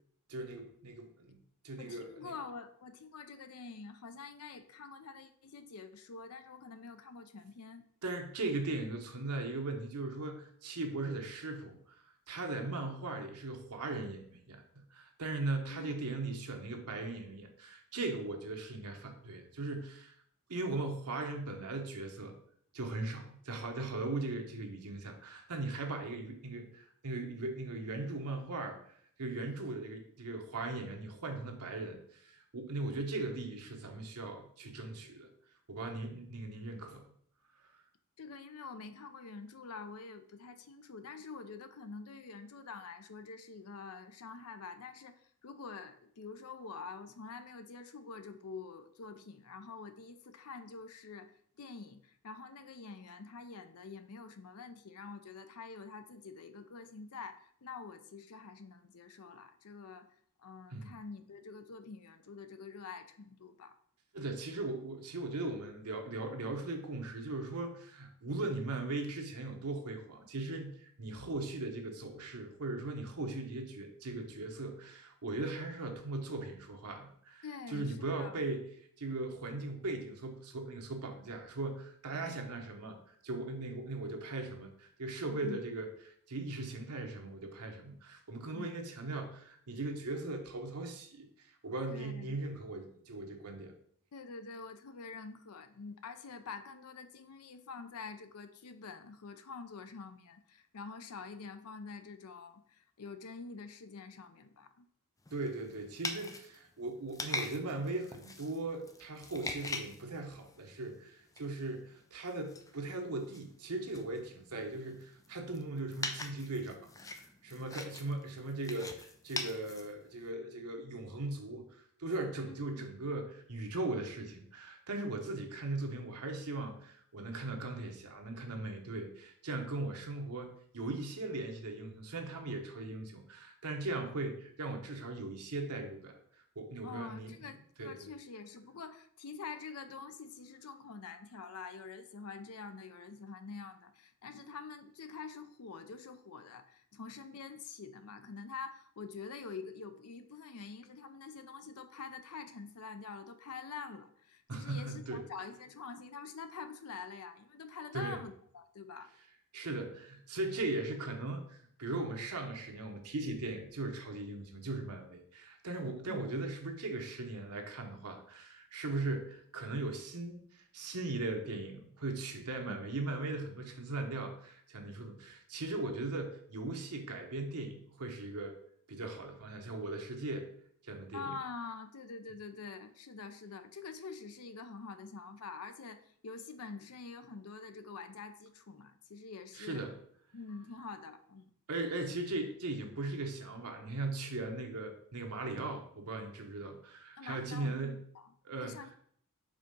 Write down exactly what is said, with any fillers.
就是那个那个就那我听过，个那个我我听过这个电影，好像应该也看过他的一些解说，但是我可能没有看过全片。但是这个电影就存在一个问题，就是说奇异博士的师傅他在漫画里是个华人演员演的，但是呢，他这个电影里选了一个白人演员演，这个我觉得是应该反对的，就是因为我们华人本来的角色就很少，在好在好莱坞这个这个语境下，那你还把一个那个那个原那个原著漫画这个原著的这个这个华人演员你换成了白人，我那我觉得这个利益是咱们需要去争取的，我不知道您那个您认可。这个因为我没看过原著了，我也不太清楚。但是我觉得可能对于原著党来说，这是一个伤害吧。但是如果比如说我啊，我从来没有接触过这部作品，然后我第一次看就是电影，然后那个演员他演的也没有什么问题，让我觉得他也有他自己的一个个性在，那我其实还是能接受啦。这个嗯，嗯。看你对这个作品原著的这个热爱程度吧。是的，其实我我其实我觉得我们聊聊聊出的共识就是说，无论你漫威之前有多辉煌，其实你后续的这个走势，或者说你后续这些角这个角色，我觉得还是要通过作品说话的，就是对，你不要是的。被这个环境背景所所那个所绑架，说大家想干什么，就我那个那我就拍什么，这个社会的这个这个意识形态是什么，我就拍什么。我们更多应该强调你这个角色讨不讨喜。我不知道您您对。认可我就我这观点。对对对，我特别认可，嗯，而且把更多的精力放在这个剧本和创作上面，然后少一点放在这种有争议的事件上面吧。对对对，其实我我我觉得漫威很多它后期这种不太好的是，就是它的不太落地。其实这个我也挺在意，就是它动不动就什么惊奇队长，什么什么什么这个这个这个这个永恒族，都是要拯救整个宇宙的事情。但是我自己看这作品，我还是希望我能看到钢铁侠，能看到美队，这样跟我生活有一些联系的英雄。虽然他们也是超级英雄，但是这样会让我至少有一些代入感。我我不知道哦，这个你这个对。确实也是，不过题材这个东西其实众口难调啦，有人喜欢这样的，有人喜欢那样的，但是他们最开始火就是火的，从身边起的嘛，可能他我觉得有一个有有一部分原因是他们那些东西都拍的太陈词滥调了，都拍烂了，其实也是想对找一些创新，他们实在拍不出来了呀，因为都拍了那么对，多了，对吧？是的，所以这也是可能，比如说我们上个十年，我们提起电影就是超级英雄，就是漫威。但是我但我觉得是不是这个十年来看的话，是不是可能有新新一类的电影会取代漫威？因为漫威的很多陈词滥调，像你说的，其实我觉得游戏改编电影会是一个比较好的方向，像《我的世界》这样的电影。啊，对对对对对，是的，是的，这个确实是一个很好的想法，而且游戏本身也有很多的这个玩家基础嘛，其实也是，是的，嗯，挺好的，嗯。而且而且其实这这已经不是一个想法。你看像去年那个那个马里奥，我不知道你知不知道，还有那马里奥我不知今年的道，没呃上映。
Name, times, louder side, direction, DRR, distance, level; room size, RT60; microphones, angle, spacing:
voice 1, 0.3-1.4 1.6-2.3 8.0-12.0 12.3-20.1 20.5-22.3 22.7-28.8 29.2-35.3 35.7-37.0 60.7-60.9 64.1-78.7 79.0-85.9 86.3-93.7 105.3-116.9 117.4-121.7 122.0-137.3 137.8-138.1 154.5-155.2 157.9-158.2 159.5-178.5 178.9-180.5 180.8-181.3 189.5-189.9 191.7-198.0 198.4-198.7, right 2 dB, 90° right, 4 dB, 1.0 m, -39 dB
voice 2, 1.8-7.8 15.7-15.9 38.2-60.1 60.4-63.7 77.4-78.4 82.1-82.4 85.3-85.6 88.5-88.7 91.9-92.4 94.1-104.9 122.4-122.9 136.8-159.1 166.1-166.2 172.7-172.8 181.1-189.8 190.3-191.5 197.2-198.3 198.6-199.0, left 5 dB, 75° left, 10 dB, 0.6 m, -46 dB
sound 1, 105.3-110.9 111.3-112.0 112.2-120.3, left 3 dB, 15° left, 0.5 m, -43 dB
5.0 x 3.7 x 5.2 m, 0.63 s
head